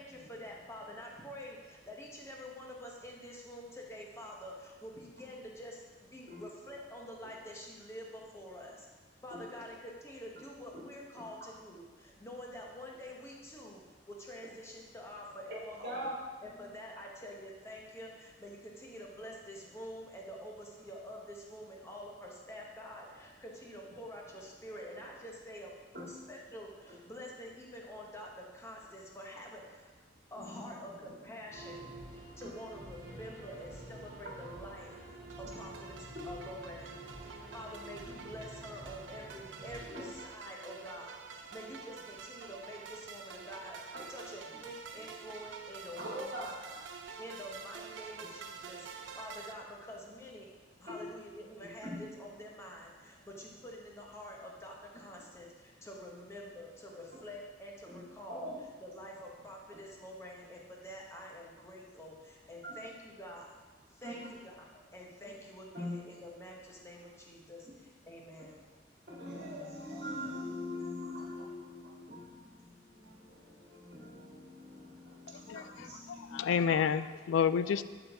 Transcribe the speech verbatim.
Thank you for that, Father. And I pray that each and every one of us in this room today, Father, will begin to just be, reflect on the life that she lived before us. Father God, and continue to do what we're called to do, knowing that one day we too will transition to our forever home. And for that, I tell you, thank you. May you continue to bless this room and the overseer of this room and all of her staff, God. Continue to pour out your spirit. And I just say a special blessing even on Doctor Constance for having a heart of compassion to want to remember and celebrate the life of Prophetess Lorraine. Father, may you bless her on every, every side, oh God. May you just continue to make this woman, God, such a big influence in the world, God. In the mighty name of Jesus, Father God, because many, hallelujah, didn't even have this on their mind, but you put it in the heart of Doctor Constance to remember, to reflect, and to recall the life of Prophetess Lorraine. And for that, I am grateful. And thank you, God. Thank you, God. And thank you again in the matchless name of Jesus. Amen. Amen. Lord, we just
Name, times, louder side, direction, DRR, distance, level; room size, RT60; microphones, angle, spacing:
voice 1, 0.0-8.9 9.2-16.1 16.4-25.7 26.1-29.9 30.3-31.9 32.1-34.9 35.4-46.7 47.2-50.5 50.8-58.5 58.8-63.6 63.9-64.7 64.9-68.6, equal, 15° left, -1 dB, 0.9 m, -47 dB
voice 2, 9.3-9.6 15.5-16.1 16.6-16.7 25.9-26.3 30.4-31.3 32.4-32.5 35.4-35.5 36.1-36.3 37.4-37.6 43.9-44.0 45.0-45.1 46.0-46.8 50.9-51.1 51.8-51.9 57.9-58.0 58.3-58.6 62.6-62.7 64.0-64.3 65.2-65.3 65.7-66.0 69.1-76.9, left 1 dB, 60° right, -5 dB, 2.1 m, -43 dB
sound 1, 31.5-40.2, right 1 dB, 40° right, 1.3 m, -49 dB
sound 2, 35.3-49.5, right 5 dB, 80° right, 0.5 m, -48 dB
voice 3, 76.1-77.8, left 7 dB, 85° left, 14 dB, 0.3 m, -29 dB
11.5 x 3.9 x 3.5 m, 1.4 s
head